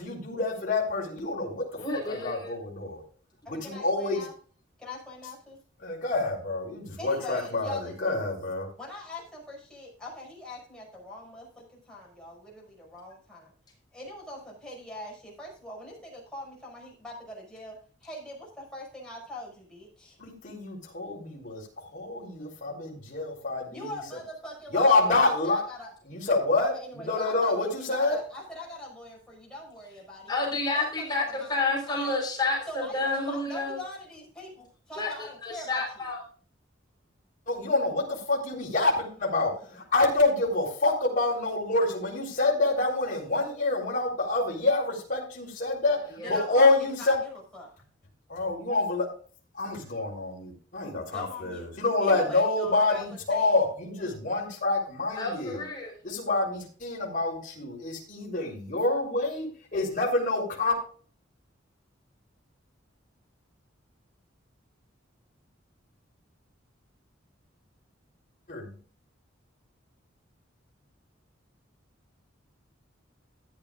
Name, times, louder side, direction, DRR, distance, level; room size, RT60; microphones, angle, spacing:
voice 1, 0.0-1.6 2.1-3.0 3.5-4.2 5.8-8.7 20.2-23.9 24.7-25.6 26.1-28.2 37.5-46.0 46.3-47.2 48.3-49.1 49.5-55.6 56.0-60.7 68.5-68.7, left 2 dB, 45° left, -3 dB, 3.7 m, -27 dB
voice 2, 1.8-2.6 30.3-31.2 31.5-33.8 35.0-36.2 46.2-46.5 55.2-56.0, left 2 dB, 20° left, -1 dB, 4.0 m, -30 dB
voice 3, 3.4-4.3 4.8-5.6 7.0-8.2 8.8-13.5 13.9-17.8 18.0-20.2 23.7-25.9 26.6-31.5 31.9-32.2 32.7-36.0 46.2-47.7 51.1-51.7 52.0-53.6, left 1 dB, 5° left, -3 dB, 5.8 m, -42 dB
14.0 x 10.0 x 2.4 m, 0.42 s
head